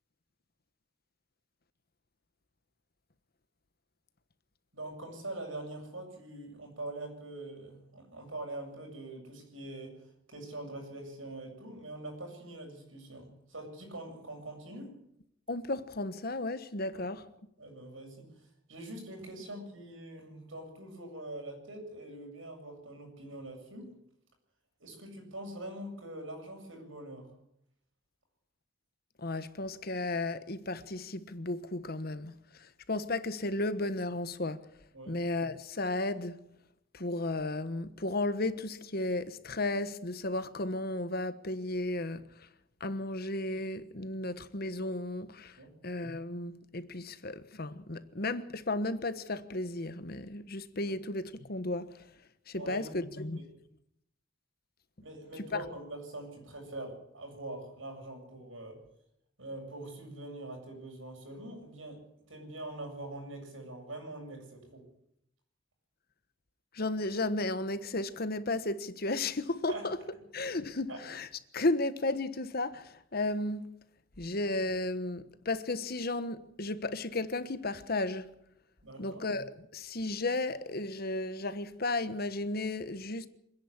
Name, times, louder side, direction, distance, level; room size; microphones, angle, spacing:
voice 1, 4.7-14.9 16.9-17.0 17.6-18.4 18.7-23.9 24.8-27.3 34.9-35.2 45.6-45.8 52.5-52.9 53.3-53.4 55.0-58.8 59.4-64.9 69.7-69.9 70.9-71.0 78.8-79.2, right 1 dB, 85° right, 7.6 m, -44 dB
voice 2, 15.5-17.3 29.2-34.6 35.1-36.4 36.9-42.5 42.8-45.6 45.8-52.0 52.5-53.4 55.5-55.6 66.7-70.0 70.3-71.3 71.5-73.7 74.2-78.3 79.0-83.3, left 2 dB, 50° left, 1.3 m, -34 dB
27.0 x 10.5 x 10.0 m
head